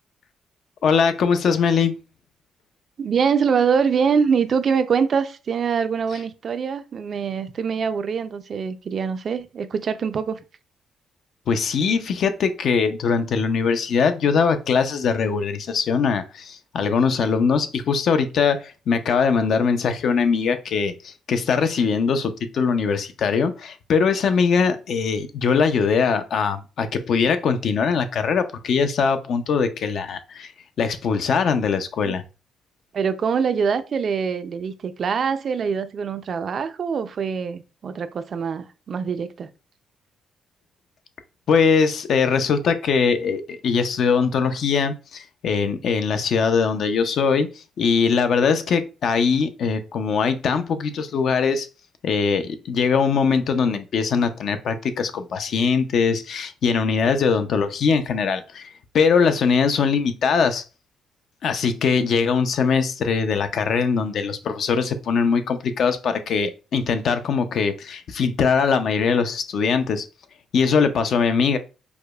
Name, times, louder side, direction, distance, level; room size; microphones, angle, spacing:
voice 1, 0.8-1.9 11.5-30.5 30.8-32.2 41.5-51.7 52.0-58.7 58.9-60.6 61.4-70.1 70.5-71.6, left 5 dB, 65° left, 0.4 m, -21 dB
voice 2, 3.0-10.4 32.0-32.1 32.9-39.5, right 6 dB, 50° right, 0.3 m, -24 dB
4.7 x 2.1 x 2.2 m
cardioid pair, 90°, 0 cm